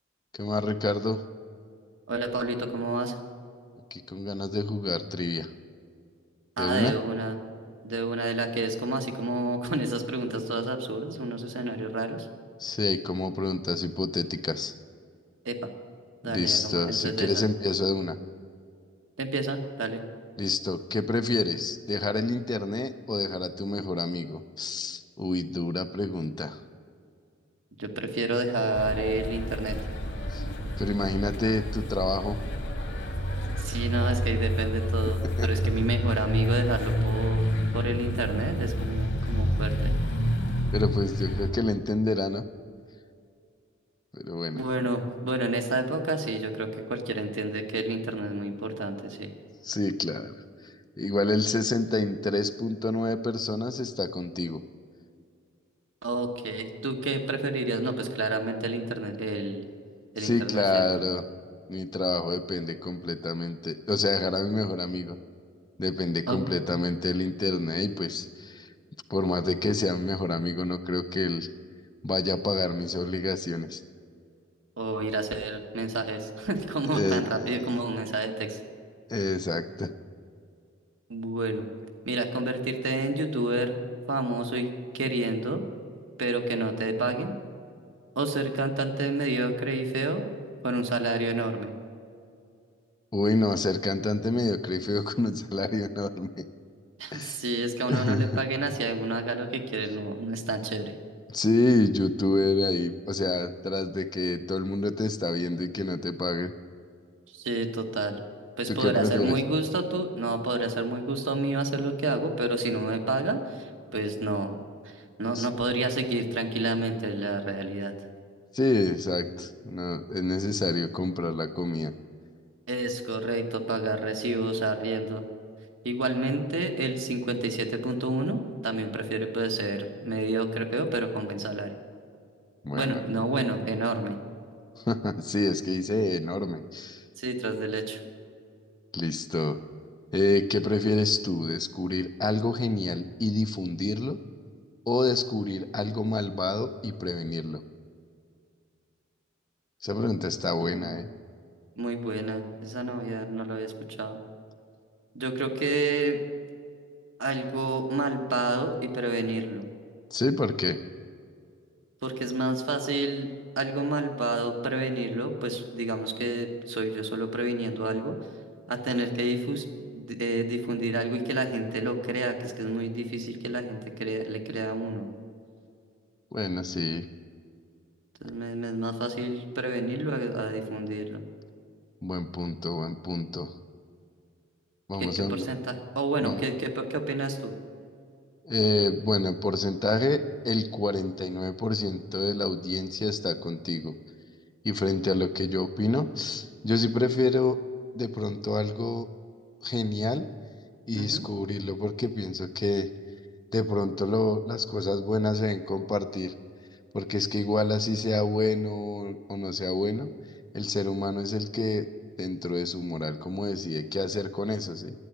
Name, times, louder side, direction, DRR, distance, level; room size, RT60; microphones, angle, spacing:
voice 1, 0.3-1.2 3.9-5.5 6.6-7.0 12.6-14.7 16.2-18.2 20.4-26.6 30.3-30.4 30.8-32.4 35.4-35.5 40.7-42.4 44.1-44.6 49.6-54.6 60.2-61.2 61.7-65.2 65.8-68.7 69.1-71.5 72.0-73.8 76.9-77.7 79.1-79.9 93.1-96.4 97.1-97.4 97.9-98.4 101.3-106.5 108.7-109.3 115.3-115.5 118.5-121.9 132.6-133.0 134.8-137.0 138.9-139.6 140.1-144.2 144.9-147.6 149.8-151.1 160.1-160.8 176.3-177.1 182.0-183.5 184.9-185.5 186.2-186.5 188.4-193.9 194.6-197.6 197.9-199.1 199.6-200.3 200.9-202.9 203.5-206.3 206.9-210.1 210.5-211.9 212.2-214.9, left 2 dB, 20° left, 11 dB, 0.5 m, -28 dB
voice 2, 2.1-3.1 6.6-7.4 7.8-12.3 15.4-15.6 16.2-17.4 19.2-20.0 27.8-29.8 33.6-37.5 37.7-39.9 44.5-49.3 56.0-59.6 60.1-60.8 66.3-66.4 74.8-78.6 81.1-81.7 82.0-83.7 84.1-84.7 84.9-85.7 86.2-87.4 88.2-90.3 90.6-91.7 97.0-100.9 107.3-108.2 108.6-114.6 115.2-117.9 122.7-125.2 125.8-131.7 132.7-134.2 137.2-138.0 150.7-151.0 151.8-153.7 154.0-154.2 155.1-156.2 157.2-159.7 162.0-163.3 163.6-168.2 168.7-169.6 169.9-175.1 178.2-181.2 185.0-187.5 200.9-201.3, right 2 dB, 80° right, 5 dB, 1.3 m, -29 dB
St James Park - Changing of the guard at Buckingham Palace, 28.7-41.5, equal, 60° left, 2.0 m, -28 dB
11.5 x 9.3 x 9.6 m, 2.4 s
head